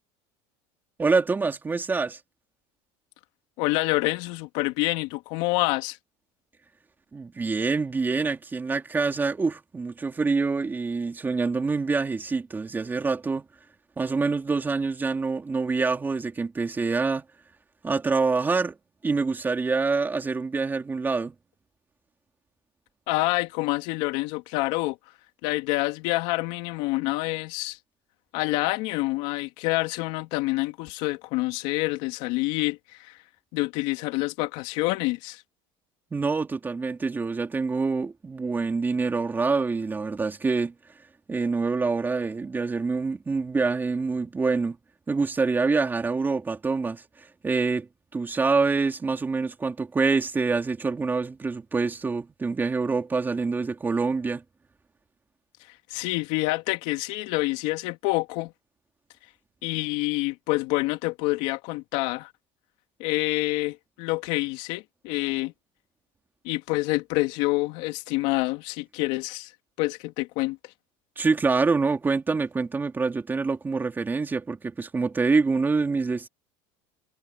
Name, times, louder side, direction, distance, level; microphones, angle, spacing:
voice 1, 1.0-2.2 7.1-13.4 14.0-17.2 17.8-18.8 19.0-21.3 36.1-40.7 41.3-44.8 45.1-47.0 47.4-47.9 48.1-54.4 71.2-76.3, right 4 dB, 15° right, 2.9 m, -26 dB
voice 2, 3.6-6.0 23.1-25.0 25.4-27.8 28.3-33.2 33.5-35.4 55.9-58.5 59.6-62.3 63.0-65.5 66.4-69.5 69.8-70.6, left 21 dB, 70° left, 2.7 m, -27 dB
cardioid pair, 140°, 12 cm